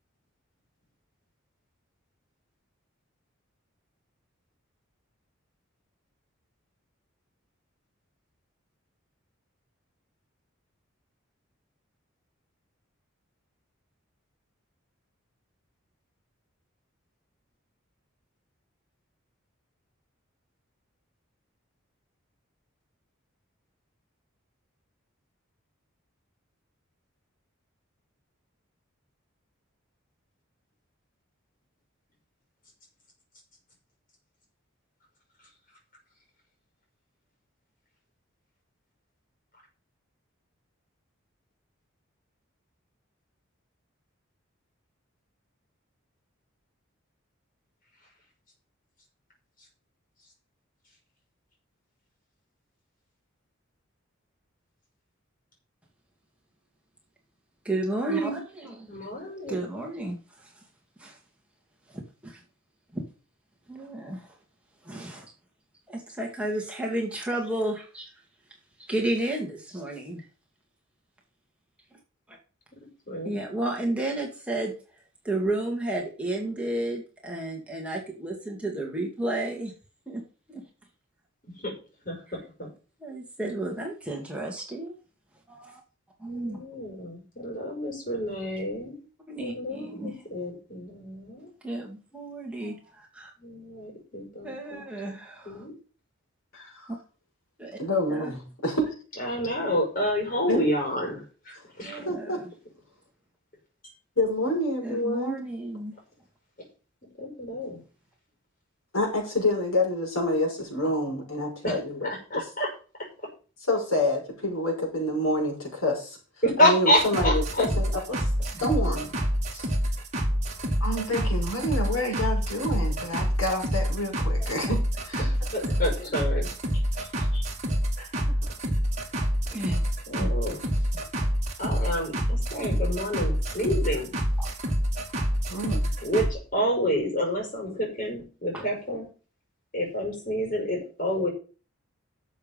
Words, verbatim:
Good morning. Good morning. Good morning. Yeah. It's like I was having trouble getting in this morning. Yeah, well, and then it said the room had ended and, and I could listen to the replay. I said, well, that's interesting. Mm-hmm. Hello, Miss Renee. Morning. Good morning. Uh, No, no. I know. Uh, hold on. uh, Good morning, Good everyone. morning. Hello. I accidentally got into somebody else's room, and I tell you what, it's so sad that people wake up in the morning to cuss. I mean, somebody was cussing up a storm. I'm thinking, what in the world y'all doing? But I got off that real quick. Sorry. Oh, oh, um, I started the morning sneezing, Mm. which always, unless I'm cooking with pepper, if I'm sneezing, it always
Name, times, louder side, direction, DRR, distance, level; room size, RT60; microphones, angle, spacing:
voice 1, 57.6-59.0 59.5-60.2 60.4-60.5 61.0-61.2 61.9-62.4 62.9-63.0 63.7-64.3 64.8-65.3 65.9-68.1 68.8-70.2 72.3-72.4 73.2-74.7 75.2-79.7 80.1-80.2 80.5-80.6 83.0-84.9 85.5-85.8 86.2-86.6 89.3-90.2 91.6-93.3 94.4-95.6 96.9-97.0 97.6-97.8 98.1-98.3 101.8-102.5 104.8-105.9 124.4-124.5 129.5-129.8 130.2-130.3 134.4-134.5 138.5-138.6, right 1 dB, 5° right, -1 dB, 2.2 m, -32 dB
voice 2, 58.9-59.7 73.1-73.4 81.6-81.7 82.1-82.7 86.2-89.0 89.4-91.5 93.4-94.8 95.1-95.2 95.4-95.7 99.2-102.1 107.2-107.8 111.6-111.7 112.3-112.7 116.4-117.6 125.5-126.5 130.1-130.6 131.6-134.1 136.0-139.1 139.7-141.3, equal, 40° left, 1 dB, 5.8 m, -29 dB
voice 3, 96.5-96.9 97.8-98.9 100.5-100.6 102.0-102.4 104.2-105.4 108.9-112.1 113.7-116.2 116.6-118.3 118.6-119.1 119.5-119.7 120.8-125.3 127.0-127.5 128.0-128.4 135.5-135.8, left 1 dB, 85° left, 1 dB, 5.9 m, -28 dB
sound 1, 116.9-136.3, equal, 35° right, 2.4 m, -27 dB
11.5 x 7.3 x 5.4 m, 0.36 s
head